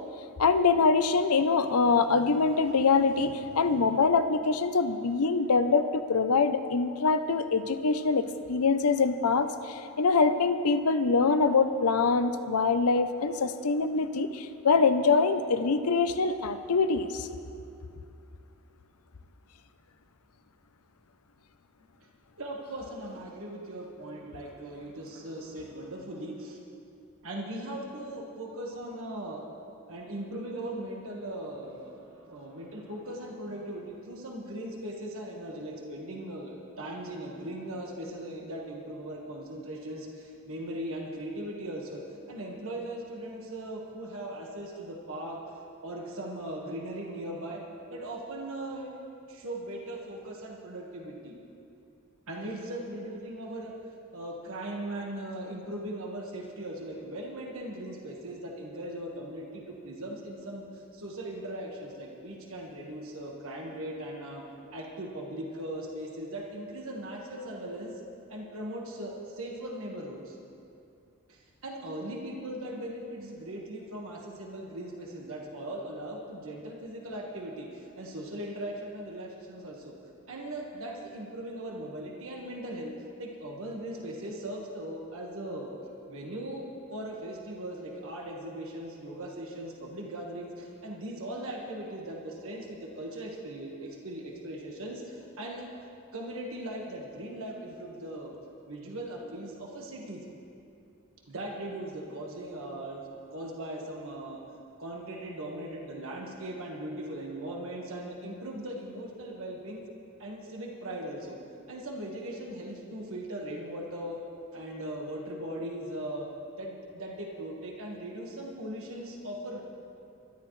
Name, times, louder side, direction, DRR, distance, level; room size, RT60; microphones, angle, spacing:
voice 1, 0.4-17.3, left 4 dB, 85° left, 10 dB, 0.7 m, -24 dB
voice 2, 22.4-26.6 27.2-29.4 29.9-45.4 45.8-47.6 47.9-48.9 49.3-51.3 52.3-53.7 54.1-64.4 64.7-67.9 68.3-70.4 71.3-79.9 80.3-82.9 83.2-85.7 86.1-95.7 96.1-98.3 98.7-100.2 101.3-103.0 103.3-104.4 104.8-109.8 110.2-111.4 111.7-114.2 114.5-116.3 116.6-119.6, right 1 dB, 65° right, -1 dB, 1.6 m, -39 dB
21.0 x 12.5 x 3.2 m, 2.6 s
head